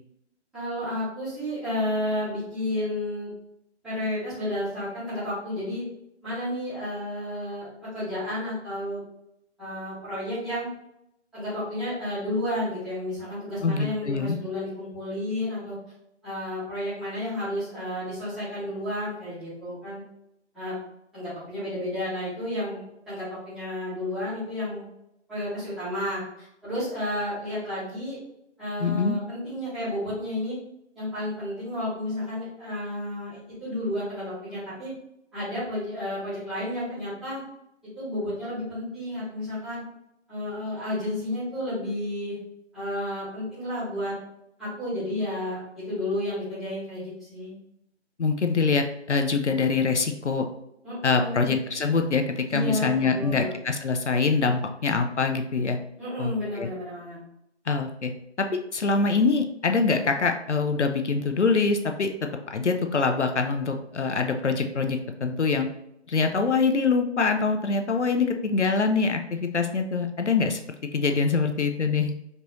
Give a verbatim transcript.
Kalau aku sih, eee, bikin prioritas berdasarkan tenggat waktu. Jadi, mana nih, eee, pekerjaan atau, eee, proyek yang tenggat waktunya, eee, duluan gitu, yang misalkan tugas Oh mana yang gitu ya? harus duluan dikumpulin atau, eee, proyek mana yang harus, eee, diselesaikan duluan, kayak gitu kan, eee, tenggat waktunya beda-beda. Nah, itu yang tenggat waktunya duluan, itu yang prioritas utama. Terus, eee, lihat lagi, Mhm. eee, pentingnya, kayak bobotnya ini yang paling penting walaupun misalkan, eee, itu duluan tenggat waktunya, tapi ada proje eee, project lain yang ternyata itu bobotnya lebih penting atau misalkan, eee, urgensinya itu lebih, eee, penting lah buat aku. Jadi ya itu dulu yang dikerjain, kayak gitu sih. Mungkin dilihat, eee, juga dari resiko, eee, Mhm. project tersebut ya, ketika Iya, misalnya enggak betul. kita selesain dampaknya apa gitu ya. Mhm, bener Oke. bener bener banget. Oke. Tapi selama ini ada nggak Kakak, eee, udah bikin to do list tapi tetep aja tuh kelabakan untuk, eee, ada project-project tertentu yang ternyata, "Wah ini lupa," atau ternyata, "Wah ini ketinggalan nih aktivitasnya tuh." Ada nggak seperti kejadian seperti itu nih?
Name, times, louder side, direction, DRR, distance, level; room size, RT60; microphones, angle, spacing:
voice 1, 0.5-3.3 3.8-5.8 6.2-7.7 7.9-9.0 9.6-10.7 11.3-15.8 16.2-20.0 20.5-20.8 21.1-24.8 25.3-28.2 28.6-30.6 30.9-34.9 35.3-37.4 37.9-39.8 40.3-42.4 42.7-44.1 44.6-47.6 50.8-51.5 52.5-53.6 56.0-57.2, left 1 dB, ahead, -17 dB, 0.9 m, -31 dB
voice 2, 13.6-14.4 28.8-29.2 48.2-50.4 51.0-55.8 56.2-56.7 57.7-58.1 58.4-62.1 62.5-65.7 66.1-70.6 70.9-72.1, left 4 dB, 70° left, 5 dB, 0.6 m, -24 dB
5.2 x 2.7 x 3.0 m, 0.81 s
figure-of-eight pair, 145°, 36 cm